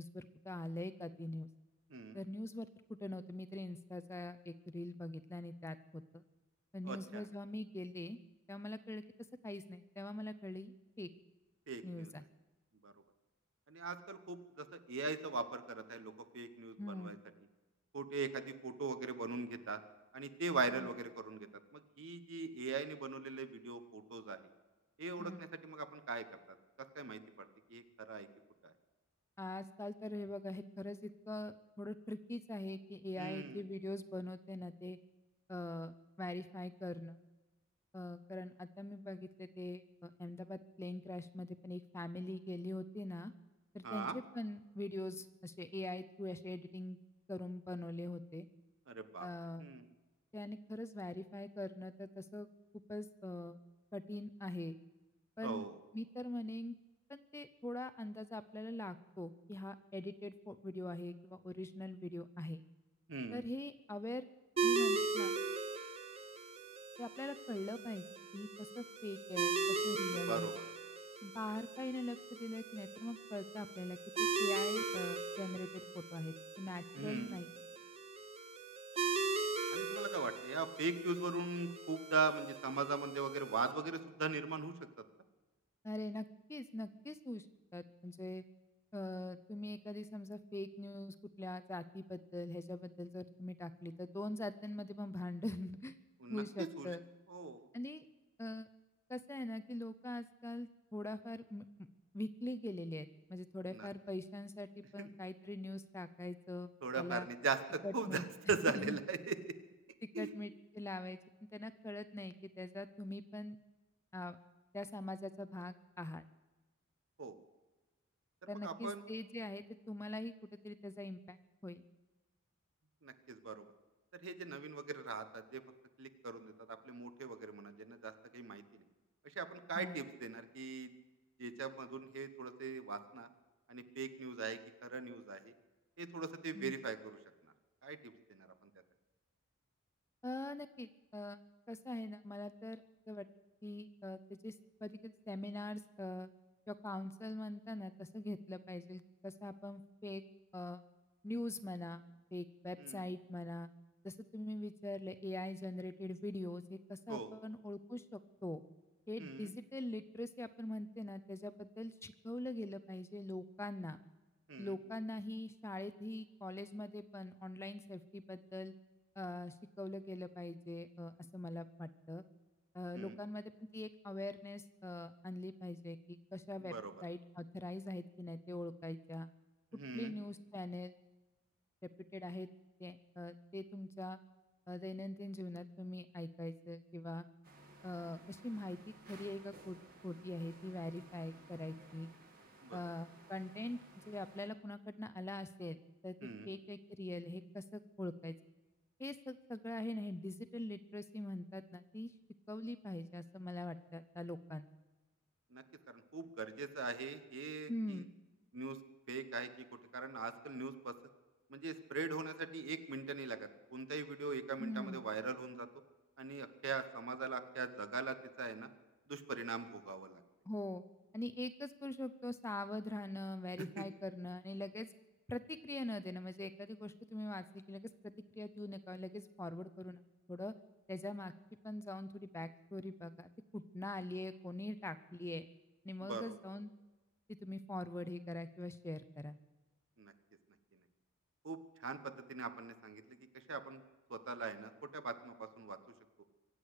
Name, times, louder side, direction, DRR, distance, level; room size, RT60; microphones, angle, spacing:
voice 1, 0.0-1.5 2.1-2.7 3.0-6.2 6.7-8.2 8.5-9.0 9.4-11.1 11.8-12.2 16.8-17.1 20.7-20.9 25.2-25.4 29.4-35.0 35.5-37.2 37.9-43.3 43.7-47.0 47.3-48.5 49.2-49.7 50.3-52.5 52.9-53.6 53.9-54.8 55.4-55.6 55.9-56.8 57.1-62.6 63.3-64.3 64.6-65.3 67.0-68.1 68.3-70.5 71.2-77.5 85.8-87.5 87.7-88.4 88.9-96.0 96.3-97.0 97.7-98.1 98.4-98.7 99.1-101.9 102.1-106.7 107.0-107.3 107.8-108.2 108.7-109.0 110.2-111.2 111.5-113.6 114.1-114.4 114.7-116.2 118.5-121.8 129.7-130.0 136.5-136.8 140.2-141.4 141.7-143.3 143.6-144.5 144.8-146.3 146.7-150.2 150.5-150.8 151.2-152.0 152.3-153.7 154.0-158.6 159.1-164.0 164.6-168.7 169.2-172.2 172.7-176.7 177.0-179.3 179.9-180.9 181.8-182.5 182.8-184.2 184.7-187.3 187.8-188.8 189.1-189.8 190.0-192.1 192.7-193.8 194.1-198.3 199.0-202.1 202.5-204.7 207.7-208.1 214.6-215.0 220.5-220.8 221.1-224.9 225.3-230.0 230.3-230.5 230.9-231.3 231.6-235.5 235.8-236.7 237.4-239.4, left 1 dB, 15° left, 13 dB, 0.5 m, -44 dB
voice 2, 6.8-7.2 11.7-12.1 12.8-12.9 13.7-17.2 17.9-19.8 20.1-24.4 25.0-26.3 26.9-28.3 28.6-28.7 33.2-33.6 43.8-44.2 48.9-49.3 49.6-49.9 55.4-55.8 63.1-63.4 70.3-70.6 76.9-77.4 79.7-85.0 96.2-96.9 97.3-97.7 103.7-103.9 105.0-105.1 106.8-109.5 110.1-110.3 117.2-117.4 118.4-119.0 123.0-123.6 124.1-125.6 126.0-128.8 129.2-130.9 131.4-133.3 133.7-135.5 136.0-137.2 137.8-138.7 152.8-153.0 157.1-157.3 159.2-159.5 164.5-164.7 172.9-173.2 176.6-176.9 179.7-180.1 192.6-192.8 196.2-196.5 205.5-208.0 208.5-208.8 209.1-210.9 211.5-215.7 216.2-218.7 219.1-220.2 223.8-223.9 236.0-236.3 240.0-240.1 241.4-243.8 244.1-245.8, right 4 dB, 65° right, 11 dB, 1.0 m, -41 dB
sound 1, 64.6-83.7, right 4 dB, 30° right, 0.8 m, -39 dB
sound 2, 187.4-194.5, right 2 dB, 45° right, 1.9 m, -59 dB
24.5 x 8.2 x 6.5 m, 1.2 s
head